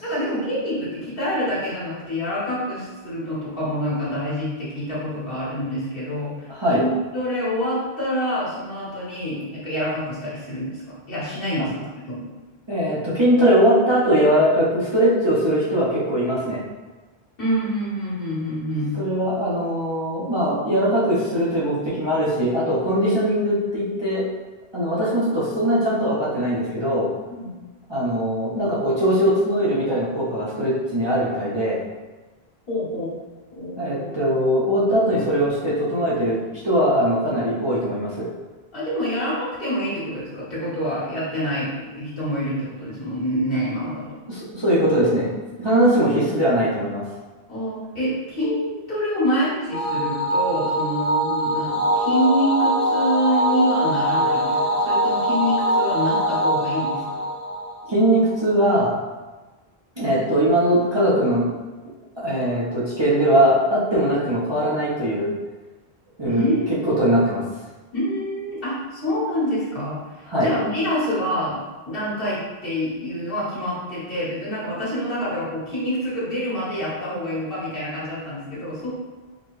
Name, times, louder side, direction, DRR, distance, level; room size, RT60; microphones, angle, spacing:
voice 1, 0.0-10.8 11.1-12.2 17.4-19.0 27.3-27.5 32.7-33.1 33.5-34.1 38.7-44.1 45.6-45.9 47.5-57.0 66.2-67.0 67.9-71.6 71.8-78.9, equal, 60° left, -9 dB, 1.7 m, -26 dB
voice 2, 6.5-6.8 11.6-11.7 12.7-16.6 18.9-24.2 24.7-27.1 27.9-31.8 33.8-38.3 44.3-45.3 45.6-47.0 57.9-59.0 60.0-61.5 62.2-65.3 66.2-67.4 70.3-70.5, equal, 30° right, -9 dB, 0.7 m, -21 dB
sound 1, 49.7-58.3, right 1 dB, 85° right, 1.8 m, -22 dB
5.0 x 2.3 x 3.1 m, 1.2 s
omnidirectional pair, 1.1 m